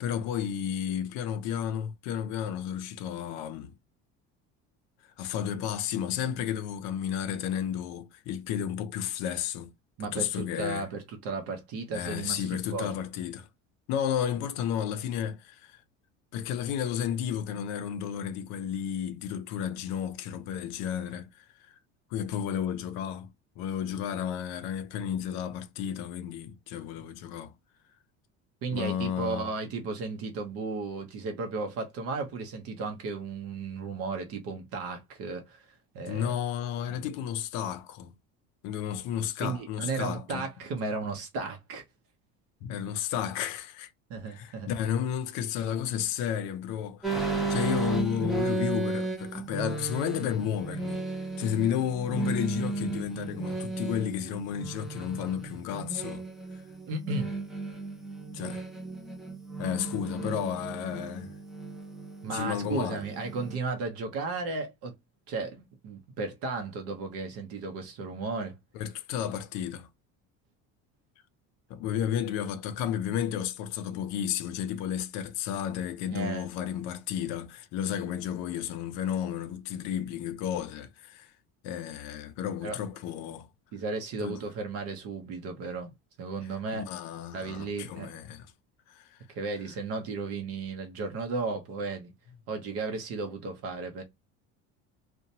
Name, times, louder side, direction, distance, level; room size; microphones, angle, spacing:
voice 1, 0.0-3.7 5.2-9.7 10.0-10.9 11.9-13.5 13.9-15.8 16.3-21.3 21.6-21.7 22.1-23.3 23.6-27.5 28.7-29.5 36.1-38.1 38.6-40.5 42.6-43.9 44.3-51.0 51.4-56.3 58.3-58.6 59.6-61.3 62.3-63.0 68.7-69.9 71.7-81.3 81.6-83.5 84.2-84.4 86.7-88.5 88.9-89.2, left 9 dB, 65° left, 0.5 m, -32 dB
voice 2, 10.0-12.9 28.6-36.3 36.9-37.1 39.4-41.8 44.1-44.7 56.9-57.4 62.2-64.9 65.3-68.6 76.1-76.5 82.6-82.8 83.7-85.9 86.2-86.9 87.3-88.1 89.3-92.1 92.5-94.0, right 3 dB, 50° right, 0.7 m, -34 dB
sound 1, 47.0-63.6, right 3 dB, ahead, 0.3 m, -34 dB
2.7 x 2.2 x 2.7 m
cardioid pair, 165°, 30 cm